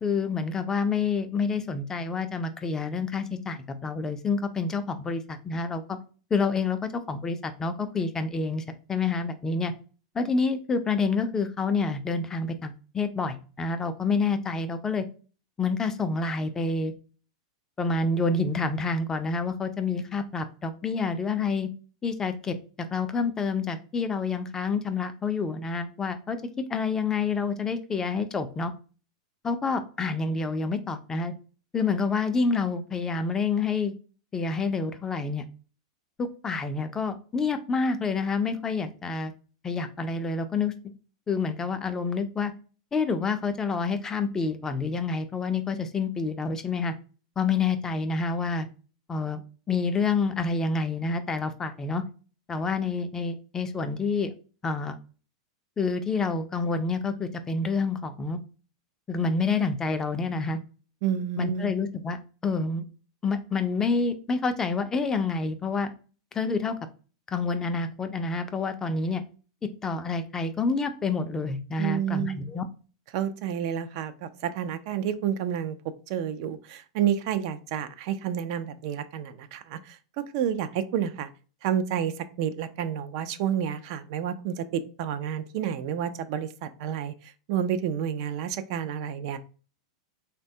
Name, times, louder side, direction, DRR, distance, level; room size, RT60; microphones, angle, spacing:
voice 1, 0.0-6.0 6.3-9.7 10.1-15.0 15.6-16.9 17.8-21.7 22.0-26.4 26.7-28.7 29.4-31.3 31.7-33.9 34.3-35.5 36.2-39.3 39.6-40.9 41.3-42.5 42.9-46.9 47.4-48.7 49.1-52.0 52.5-54.3 54.6-55.0 55.8-58.4 59.1-60.6 61.4-62.2 62.4-62.8 63.2-65.9 66.3-66.8 67.3-69.2 69.8-72.6, left 4 dB, 20° left, 8 dB, 0.4 m, -28 dB
voice 2, 61.0-61.7 71.8-72.5 73.1-75.8 76.1-81.3 81.6-89.4, right 9 dB, 55° right, 10 dB, 0.3 m, -30 dB
3.3 x 2.2 x 2.6 m, 0.37 s
hypercardioid pair, 115°, 3 cm